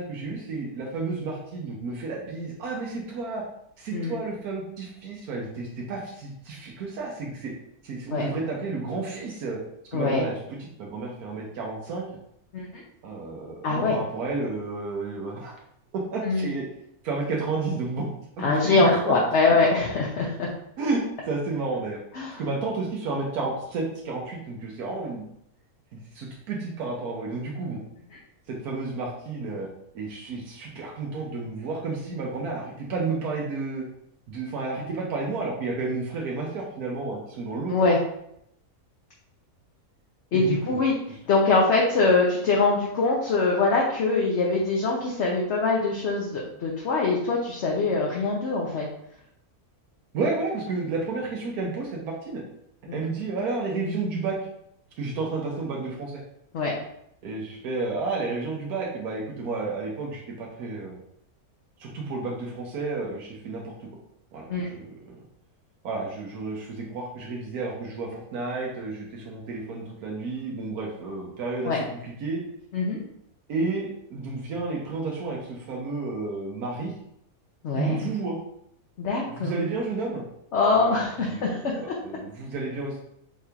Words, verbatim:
Que j'ai eu, c'est la fameuse Martine, donc me fait la bise. Ah, mais c'est toi, c'est toi le fameux petit-fils. Ouais, t'es t'es pas si petit que ça, c'est que c'est, c'est, c'est- on Ouais. devrait t'appeler le grand-fils. Parce que ma grand-mère Ouais. est toute petite, ma grand-mère fait un mètre quarante-cinq. Mmh mh. Euh, Ah ouais. Pour elle, euh, Mmh. j'ai fait un mètre quatre-vingt-dix, donc bon. Un géant, quoi. Ouais, ouais. C'est assez marrant d'ailleurs. Parce que ma tante aussi fait un mètre quarante-sept, quarante-huit, donc c'est vraiment une... c'est toute petite par rapport à moi. Et donc du coup, bon, cette fameuse Martine, euh, et je suis super contente de me voir comme si ma grand-mère arrêtait pas de me parler de... de- Enfin, elle arrêtait pas de parler de moi, alors qu'il y a quand même mon frère et ma soeur finalement, hein, qui sont dans le lot, quoi. Ouais. Et Et du du coup, coup, oui. Donc, en fait, euh, tu t'es rendu compte, euh, voilà, qu'il y avait des gens qui savaient pas mal de choses de, de toi et toi, tu savais euh, rien d'eux, en fait. ouais, ouais, parce que la première question qu'elle me pose, cette Martine, elle me dit, alors les révisions du bac, parce que j'étais en train de passer au bac de français. Ouais. Et je fais, euh, ah, les révisions du bac. Et bah écoute, moi à l'époque, j'étais pas très. Euh, surtout pour le bac de français, euh, j'ai fait n'importe quoi. Voilà, je, Mm. euh, voilà je, je- je faisais croire que je révisais alors que je jouais à Fortnite, euh, j'étais sur mon téléphone toute la nuit. Bon, bref, euh, période assez Ouais. compliquée. Mhm. Et donc vient les présentations avec ce fameux euh, mari qui me Ouais. vouvoie. Vous D'accord. allez bien, jeune homme? Oh. Et moi, je dis, bah, euh, vous allez bien aussi.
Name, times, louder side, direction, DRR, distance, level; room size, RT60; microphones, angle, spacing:
voice 1, 0.0-3.4 3.8-7.5 7.8-9.6 9.9-12.1 13.0-15.5 15.9-16.7 17.0-19.1 20.8-22.0 22.3-25.2 25.9-27.8 28.5-29.7 29.9-33.8 34.3-37.8 40.3-40.8 50.1-52.4 52.9-54.4 55.0-56.2 57.2-60.9 61.8-63.9 64.3-65.2 65.8-72.4 73.5-76.9 77.8-78.4 79.3-80.2 80.7-80.9 81.2-83.0, right 3 dB, 85° right, -2 dB, 1.3 m, -31 dB
voice 2, 9.9-10.2 12.5-12.8 13.6-14.0 16.2-16.5 18.4-20.5 22.2-22.3 37.7-38.0 40.3-40.9 41.3-48.9 56.5-56.7 64.5-64.7 71.6-71.8 72.7-73.0 77.6-78.0 79.0-79.5 80.5-81.8, left 3 dB, 55° left, -2 dB, 0.9 m, -23 dB
4.8 x 3.4 x 2.8 m, 0.75 s
omnidirectional pair, 1.6 m